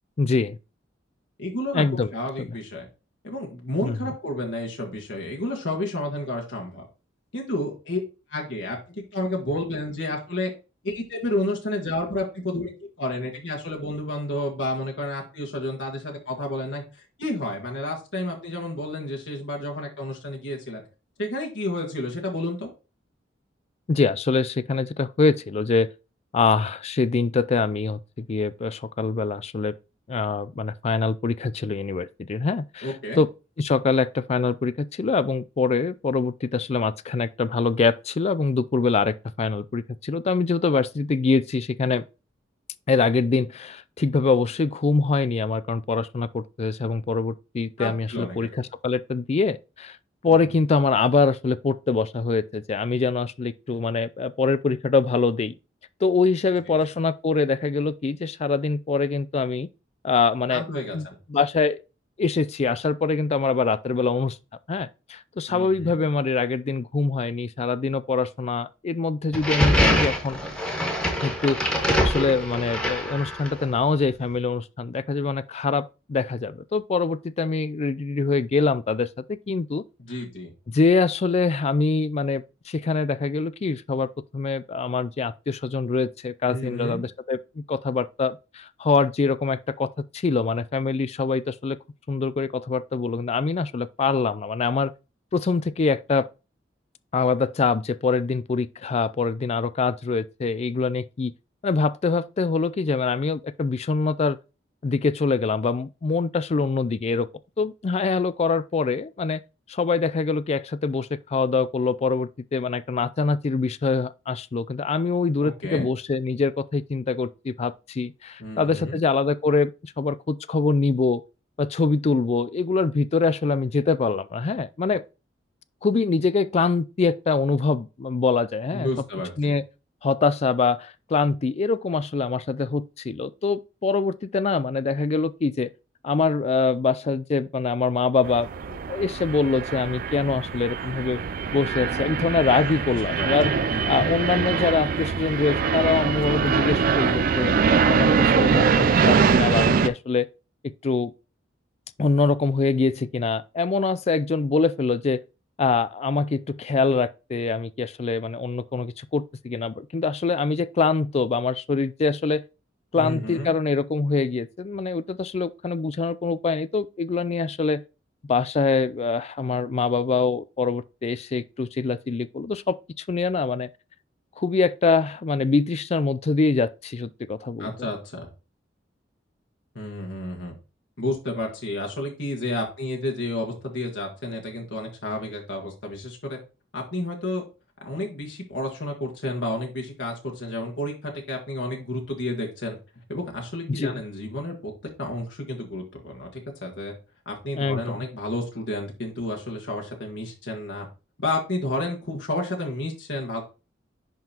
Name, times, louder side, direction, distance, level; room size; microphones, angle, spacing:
voice 1, 0.2-0.6 1.7-2.1 2.4-2.5 3.8-4.0 23.9-25.9 26.3-29.7 30.1-33.3 33.6-42.0 42.9-50.0 50.2-55.5 56.0-59.7 60.0-60.6 60.9-61.8 62.2-64.4 64.7-70.4 71.2-79.8 80.7-91.8 92.1-94.9 95.3-96.3 97.1-101.3 101.6-104.4 104.8-107.3 107.6-109.4 109.7-121.2 121.6-125.0 125.8-128.9 129.4-129.6 130.0-135.7 136.0-141.2 141.5-143.5 143.9-150.3 150.6-151.1 152.0-155.2 155.6-162.4 162.9-167.8 168.3-173.7 174.4-177.9 193.7-194.0 197.5-198.0, left 4 dB, 35° left, 0.3 m, -24 dB
voice 2, 1.4-1.8 2.1-2.8 3.2-6.9 7.3-8.0 8.3-10.5 10.8-16.8 17.2-20.8 21.2-22.7 32.8-33.2 47.8-48.5 50.3-50.4 60.5-61.1 65.5-66.0 80.1-80.5 86.5-87.0 115.4-115.9 118.4-119.0 128.7-129.6 143.2-143.3 143.7-144.1 162.9-163.5 177.6-178.3 179.7-180.6 181.0-186.4 186.7-187.4 187.8-192.8 193.1-194.7 195.0-196.9 197.2-200.9 201.2-203.4, left 1 dB, 75° left, 1.5 m, -30 dB
sound 1, 69.3-73.7, equal, 5° left, 1.6 m, -24 dB
sound 2, 138.2-149.9, right 6 dB, 50° right, 0.4 m, -23 dB
10.5 x 3.8 x 2.9 m
head